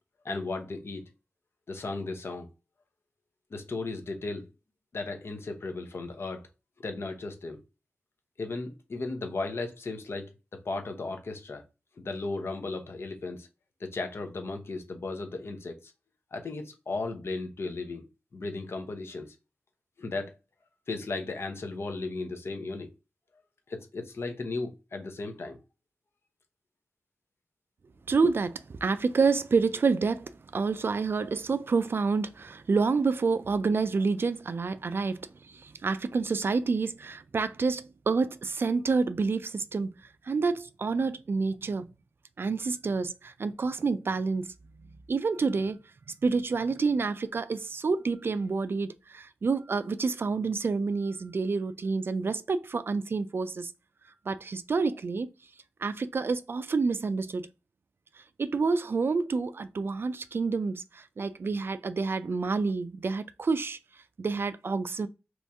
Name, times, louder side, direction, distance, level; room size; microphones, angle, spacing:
voice 1, 0.2-1.0 1.7-2.5 3.5-4.5 4.9-6.5 6.8-7.6 8.4-11.6 12.0-13.5 13.8-15.9 16.3-18.0 18.3-19.3 20.0-20.4 20.9-22.9 23.7-25.6, left 3 dB, 65° left, 0.8 m, -35 dB
voice 2, 28.1-40.0 40.2-41.9 42.4-44.5 44.8-45.8 46.1-53.7 54.3-55.3 55.8-57.5 58.4-63.8 64.2-65.1, right 4 dB, 55° right, 0.3 m, -28 dB
3.0 x 2.7 x 3.5 m
cardioid pair, 60°, 5 cm